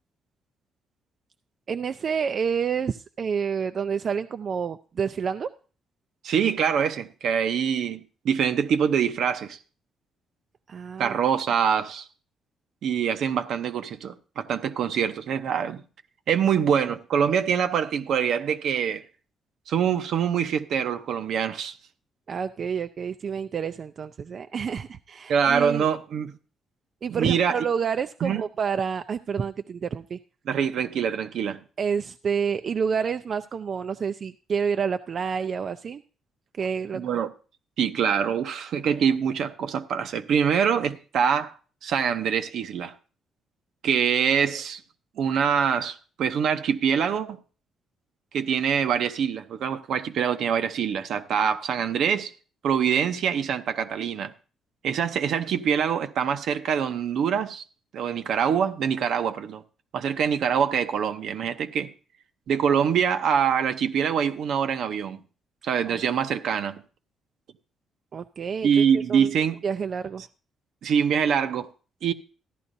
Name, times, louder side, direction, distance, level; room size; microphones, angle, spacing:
voice 1, 1.7-5.5 10.7-11.2 22.3-25.9 27.0-30.2 31.8-36.0 36.6-37.0 65.8-66.0 68.1-68.8 69.1-69.3 69.6-70.2, right 6 dB, 50° right, 0.4 m, -28 dB
voice 2, 6.2-8.0 8.2-9.6 11.0-12.1 12.8-15.8 16.3-19.0 19.7-21.7 25.3-26.3 27.1-27.7 28.2-28.4 30.5-31.6 36.9-37.3 37.8-41.5 41.8-42.9 43.8-44.8 45.2-47.4 48.3-52.3 52.6-54.3 54.8-57.6 57.9-59.6 59.9-61.9 62.5-65.2 65.6-66.8 68.6-69.6 70.8-71.7 72.0-72.1, right 7 dB, 70° right, 0.8 m, -24 dB
14.0 x 11.0 x 2.7 m
cardioid pair, 90°, 0 cm